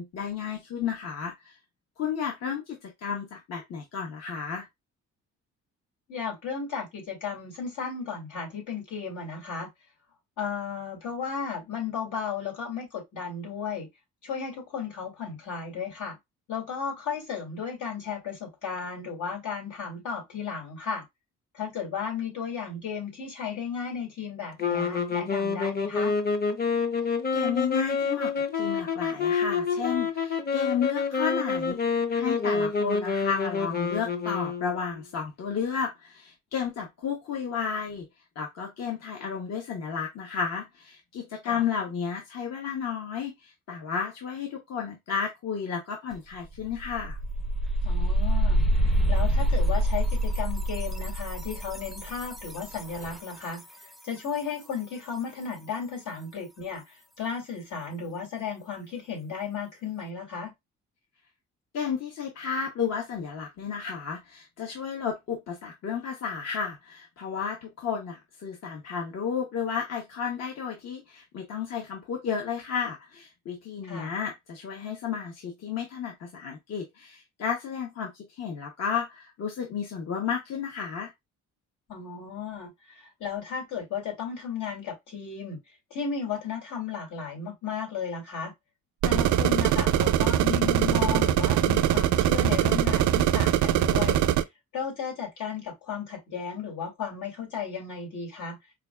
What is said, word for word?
ได้ง่ายขึ้นนะคะ คุณอยากเริ่มกิจกรรมจากแบบไหนก่อนนะคะ อยากเริ่มจากกิจกรรมสั้นๆก่อนค่ะที่เป็นเกมอะนะคะเอ่อเพราะว่ามันเบาๆแล้วก็ไม่กดดันด้วยช่วยให้ทุกคนเขาผ่อนคลายด้วยค่ะแล้วก็ค่อยเสริมด้วยการแชร์ประสบการณ์หรือว่าการถามตอบทีหลังค่ะถ้าเกิดว่ามีตัวอย่างเกมที่ใช้ได้ง่ายในทีมแบบเนี้ยแนะนำได้ไหมคะเกมง่ายๆที่เหมาะกับทีมหลากหลายอะค่ะเช่นเกมเลือกข้อไหนให้แต่ละคนนะคะลองเลือกตอบระหว่างสองตัวเลือกเกมจับคู่คุยไวแล้วก็เกมทายอารมณ์ด้วยสัญลักษณ์นะคะกิจกรรมเหล่านี้ใช้เวลาน้อยแต่ว่าช่วยให้ทุกคนอะกล้าคุยแล้วก็ผ่อนคลายขึ้นค่ะ อ๋อแล้วถ้าเกิดว่าใช้กิจกรรมเกมนะคะที่เขาเน้นภาพหรือว่าสัญลักษณ์ล่ะคะจะช่วยให้คนที่เขาไม่ถนัดด้านภาษาอังกฤษเนี่ยกล้าสื่อสารหรือว่าแสดงความคิดเห็นได้มากขึ้นไหมล่ะคะเกมที่ใช้ภาพหรือว่าสัญลักษณ์เนี่ยนะคะจะช่วยลดอุปสรรคเรื่องภาษาค่ะเพราะว่าทุกคนอะสื่อสารผ่านรูปหรือว่าไอคอนได้โดยที่ไม่ต้องใช้คำพูดเยอะเลยค่ะวิธีเนี้ยค่ะจะช่วยให้สมาชิกที่ไม่ถนัดภาษาอังกฤษกล้ารแสดงความคิดเห็นแล้วก็รู้สึกมีส่วนร่วมมากขึ้นนะคะ อ๋อแล้วถ้าเกิดว่าจะต้องทำงานกับทีมที่มีวัฒนธรรมหลากหลายมากๆเลยล่ะคะแต่ละคนนะคะเขาก็มีมุมมองหรือว่ามีความเชื่อในเรื่องงานที่ต่างกันด้วยเราจะจัดการกับความขัดแย้งหรือว่าความไม่เข้าใจยังไงดีคะ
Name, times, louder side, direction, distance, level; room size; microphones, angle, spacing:
voice 1, 0.0-1.6 2.0-4.7 27.3-38.1 38.4-47.2 61.7-81.1, left 7 dB, 60° left, 0.9 m, -32 dB
voice 2, 6.1-9.7 10.4-13.9 14.2-16.2 16.5-21.0 21.5-26.1 41.4-41.6 47.8-53.6 54.0-60.5 73.8-74.1 81.9-85.6 85.9-88.5 89.0-94.2 94.7-98.6, left 6 dB, 85° left, 2.2 m, -34 dB
Sax Alto - F minor, 24.6-35.0, left 5 dB, 30° left, 0.7 m, -28 dB
sound 1, 46.1-46.2 46.5-53.3, right 1 dB, ahead, 0.4 m, -26 dB
sound 2, 89.0-94.4, right 11 dB, 70° right, 0.5 m, -22 dB
4.9 x 2.4 x 2.3 m
cardioid pair, 90°, 30 cm